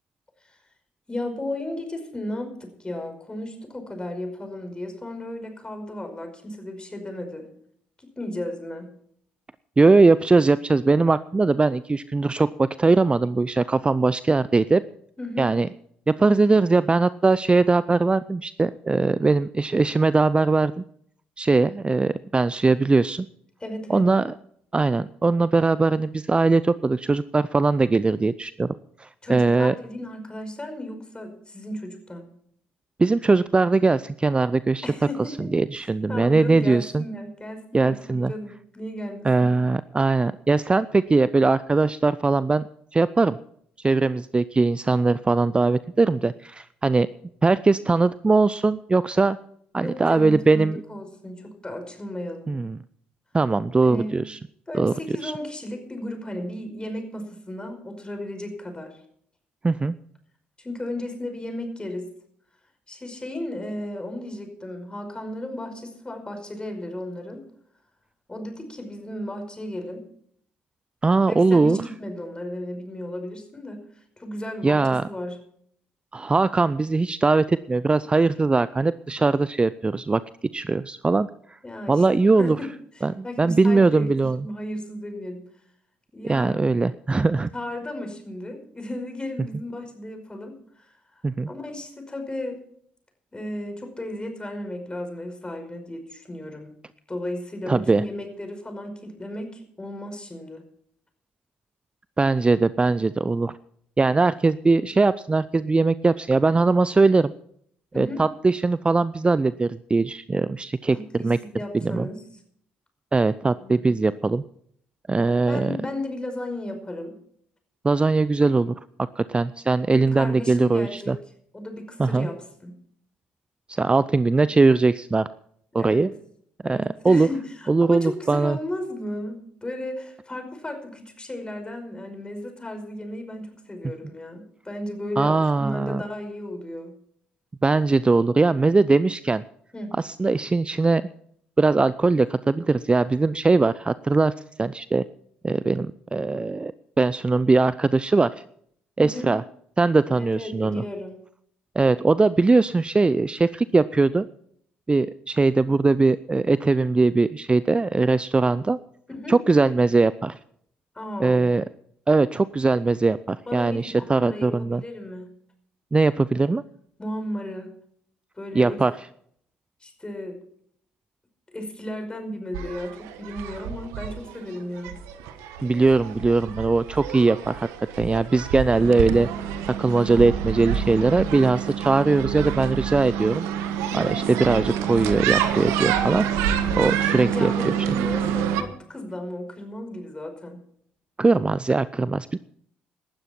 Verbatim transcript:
Ya, bu oyun gecesini ne yaptık ya? Konuştuk o kadar yapalım diye. Sonra öyle kaldı vallahi. Kimse de bir şey demedi. Gitmeyeceğiz mi? Yo yo yapacağız yapacağız. Benim aklımda da ben iki üç gündür çok vakit ayıramadım bu işe. Kafam başka yerdeydi hep. Hı hı. Yani yaparız ederiz ya. Ben hatta şeye de haber verdim işte. Ee, benim eş- eşime de haber verdim. Şeye e, ben suya biliyorsun. Evet, evet. Onunla aynen. Onunla beraber hani biz aileyi topladık. Çocuklar falan da gelir diye düşünüyorum. Çocuklar Ee, dediğin arkadaşlar mı yoksa sizin çocuklar? Bizim çocuklar da gelsin kenarda köşede takılsın diye düşündüm. Yani Tamam ne, canım, ne diyorsun? gelsinler. Gelsinler tabii Gelsinler. canım. Niye Ee, gelmesinler? aynen. Ya sen peki ya böyle arkadaşlar falan ben şey yaparım. Çevremizdeki insanları falan davet ederim de. Hani herkes tanıdık mı olsun yoksa hani Yok daha canım, böyle benim. tanıdık olsun. Çok da açılmayalım. Hmm, tamam doğru Hani diyorsun. böyle Doğru sekiz diyorsun. on kişilik bir grup, hani bir yemek masasına oturabilecek kadar. Hı hı. Çünkü öncesinde bir yemek yeriz. Şey, şeyin e, onu diyecektim. Hakanların bahçesi var. Bahçeli evleri onların. O dedi ki bizim bahçeye gelin. Aa Belki sen hiç olur. gitmedin onların evine, bilmiyor olabilirsin de. Çok güzel bir bahçesi Ya var. Hakan bizi hiç davet etmiyor. Biraz hayırsız Hakan. Hep dışarıda şey yapıyoruz. Vakit geçiriyoruz falan. Ya Vallahi işte. iyi olur. Ben Belki ben müsait bilmiyordum bile değildir. onu. Şimdi hayırsız demeyelim. Yani Ya öyle. çağırdı ama şimdi. Dedi gelin bizim bahçede yapalım. Hı hı. Ama işte tabii e, çok da eziyet vermemek lazım ev sahibine diye düşünüyorum. Dolayısıyla bütün Tabii. yemekleri falan kilitlemek olmaz şimdi. Bence de bence de olur. Yani herkes bir şey yapsın. Herkes bir yemek yapsın. Ya ben hanıma söylerim. Hı E, hı. tatlı işini falan biz hallederiz diye düşünüyorum. İşte kektir, Tatlıyı siz mektir bilmem. yapsanız. Evet tatlıyı biz yapalım. E, Ben ben de bir lazanya yaparım. Lazanya güzel olur. Hakikaten. Sen elinden de gelir Kardeşim o işler. gelecek. O da bir kısır Aha. yapsın. Sen altın gününe çevireceksin artık Evet. orayı. E, Evet. olur. Olur Ama çok olur güzel bana. olmaz mı? Böyle farklı farklı küçük şeylerden, yani meze tarzı yemeği ben çok seviyorum ya. Bence böyle sunumlarda Aa, daha iyi oluyor. bence de olur. Ya meze demişken Hı. aslında işin içine biraz alkol de katabiliriz. Ya bizim şey var hatırlarsın sen işte e, benim e, Bensu'nun bir arkadaşı var. Hı hı. Esra. Sen de Evet, tanıyorsun evet, onu. biliyorum. Evet o da biliyorsun şey şeflik yapıyordu. Bir şeyde burada bir e, Etevim diye bir şeyde e, restoranda. Hı hı. Çok güzel meze yapar. Aa, E, evet çok güzel meze yapar. bana Yani el işte muhammara taratorundan. yapabilir mi? Ne yapabilir mi? Muhammara. Böyle Yapar. işte eskilerden bir meze ya. Çok bilinmiyor ama ben çok severim ya. Biliyorum biliyorum ben o çok iyi yapar hakikaten ya biz genelde öyle takılmacalı etmeceli şeylere bilhassa çağırıyoruz ya da ben rica ediyorum. Hani işte birazcık koyuyor yapıyor ediyor falan. O sürekli Ya yapıyor çünkü. biraz tatlı kızdı ama o kırmaz gibi zaten. Kırmaz ya kırmaz.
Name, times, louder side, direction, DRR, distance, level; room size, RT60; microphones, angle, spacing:
voice 1, 1.1-7.5 8.0-8.9 15.2-15.5 23.6-24.1 29.2-32.3 34.8-35.5 36.1-39.7 49.8-52.5 53.8-54.2 54.7-59.0 60.6-62.1 62.9-67.4 68.3-70.0 71.3-75.4 81.6-82.1 82.4-82.7 82.9-85.4 86.1-86.6 87.5-90.9 91.5-92.6 93.3-96.7 97.1-100.6 107.9-108.2 110.9-112.2 113.6-114.0 115.5-117.1 119.9-121.2 121.5-122.7 125.8-126.1 126.6-136.9 139.7-139.9 149.0-149.3 150.1-151.2 159.1-159.4 160.9-161.5 163.5-165.3 167.0-167.7 168.4-168.8 169.8-170.4 171.5-175.0 183.9-184.2 187.1-190.6, left 1 dB, 20° left, 5 dB, 5.4 m, -34 dB
voice 2, 9.8-14.8 15.4-15.7 16.1-20.8 21.4-23.3 23.9-24.3 24.7-28.7 29.0-29.7 33.0-34.9 35.4-37.0 37.7-38.3 39.2-42.7 42.9-43.4 43.8-47.1 47.4-49.4 49.7-50.8 52.5-52.8 53.3-54.4 54.7-54.9 55.2-55.3 59.6-59.9 71.0-71.8 74.6-75.1 76.1-80.2 80.5-81.6 81.9-82.6 83.0-84.5 86.2-87.5 91.2-91.5 97.7-98.0 102.2-103.6 104.0-107.3 108.0-111.0 111.2-111.4 111.8-112.1 113.1-114.4 115.1-115.7 117.8-118.7 119.2-121.2 122.0-122.3 123.7-125.3 125.7-126.1 126.6-127.3 127.7-128.6 135.2-136.0 137.6-139.4 140.0-141.0 141.6-144.3 144.6-145.0 145.4-146.7 147.0-148.3 149.0-149.4 149.8-150.8 151.8-154.3 154.9-158.8 159.3-160.4 161.2-161.6 162.1-164.8 165.9-166.6 168.5-168.9 175.6-177.7 178.0-179.3 179.7-183.5 183.9-186.3 186.7-187.5 191.2-192.4, right 3 dB, 20° right, 16 dB, 0.5 m, -20 dB
sound 1, 172.5-188.6, right 9 dB, 70° right, 1.2 m, -27 dB
18.0 x 12.5 x 4.4 m, 0.65 s
hypercardioid pair, 50°, 5 cm